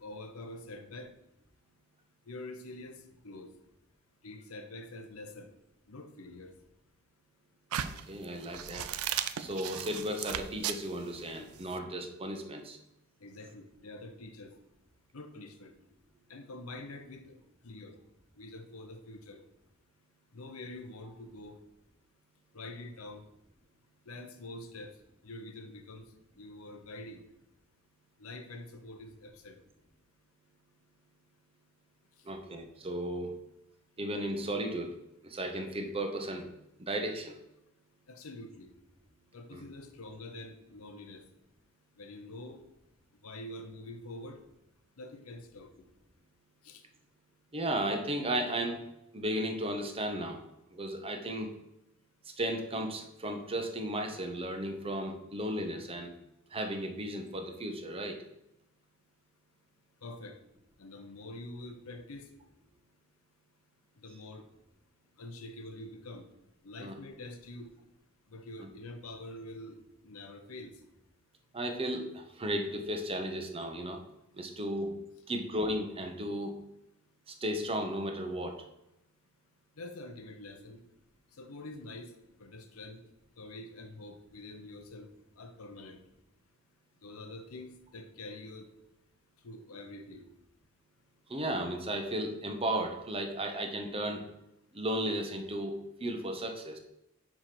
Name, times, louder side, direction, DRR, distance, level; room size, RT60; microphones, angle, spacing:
voice 1, 0.0-1.1 2.3-3.5 4.2-5.5 5.9-6.5 13.2-14.5 15.1-15.7 16.3-18.0 18.4-19.4 20.3-21.6 22.5-23.2 24.1-24.9 25.2-26.0 26.4-27.2 28.2-29.6 38.1-38.7 39.3-41.2 42.0-42.6 43.2-44.4 45.0-45.9 46.6-46.8 60.0-60.4 60.8-62.3 64.0-64.5 65.2-66.3 66.6-67.7 68.3-69.8 70.0-70.7 79.8-80.8 81.4-82.1 82.4-83.0 83.4-85.1 85.4-86.0 87.0-88.7 89.4-90.3, left 2 dB, 85° left, 6 dB, 0.9 m, -46 dB
sound 1, 7.7-11.8, right 10 dB, 90° right, 0.4 m, -36 dB
voice 2, 7.8-8.9 9.4-12.8 32.2-33.3 34.0-34.9 35.2-36.4 36.8-37.4 39.5-39.6 47.5-48.8 49.1-50.4 50.7-51.5 52.3-56.1 56.5-58.2 66.8-66.9 68.6-68.7 71.5-74.0 74.4-74.9 75.3-76.6 77.3-78.6 91.3-94.2 94.7-96.8, right 1 dB, 25° right, 5 dB, 0.8 m, -35 dB
5.1 x 4.9 x 5.8 m, 0.85 s
head